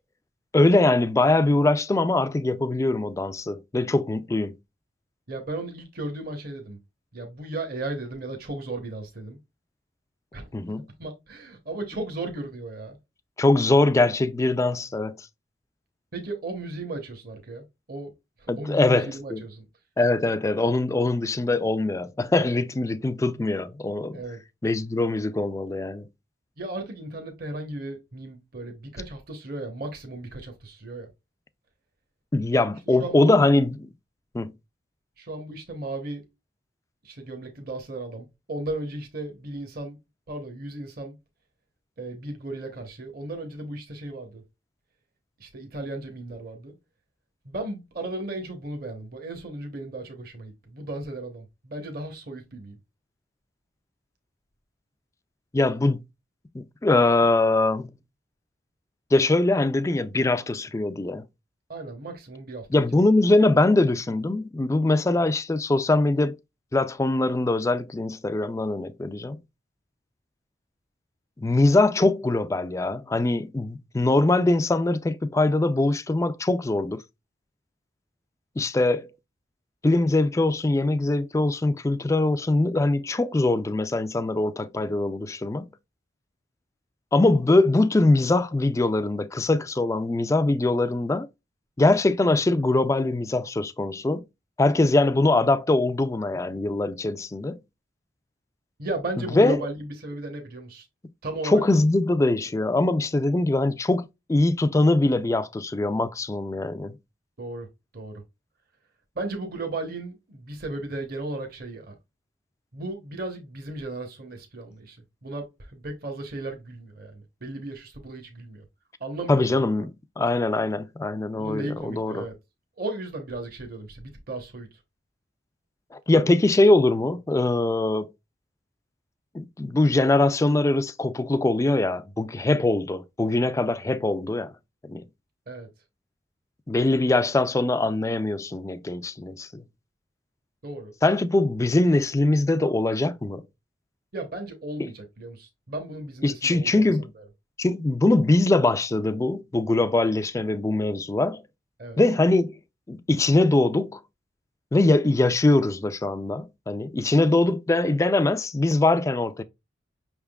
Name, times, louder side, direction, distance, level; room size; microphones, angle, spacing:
voice 1, 0.5-4.6 10.5-10.9 13.4-15.3 18.5-19.4 20.0-24.2 24.6-26.1 32.3-33.9 34.3-34.5 55.5-56.0 56.5-57.9 59.1-61.3 62.7-66.4 66.7-69.4 71.4-77.0 78.6-79.1 79.8-85.7 87.1-91.3 91.8-94.3 94.6-97.6 99.4-99.6 101.4-106.9 119.3-122.3 125.9-128.1 129.3-134.5 134.8-135.0 136.7-139.6 141.0-143.4 146.2-147.0 147.6-151.4 152.0-152.6 152.9-154.0 154.7-159.4, left 2 dB, 15° left, 0.3 m, -22 dB
voice 2, 5.3-6.8 7.1-9.4 10.3-10.5 11.0-13.0 16.1-18.1 18.4-19.7 24.1-24.4 26.6-31.1 33.0-33.4 35.2-36.2 37.0-40.0 40.3-41.2 42.0-44.4 45.4-46.7 47.4-52.8 61.7-63.0 98.8-100.9 101.2-101.6 107.4-107.7 107.9-108.2 109.1-112.0 112.7-118.6 119.0-119.6 121.4-122.3 122.8-124.8 135.5-135.7 140.6-140.9 144.1-147.2 151.8-152.0, right 2 dB, 55° right, 0.9 m, -35 dB
5.7 x 3.5 x 2.3 m
head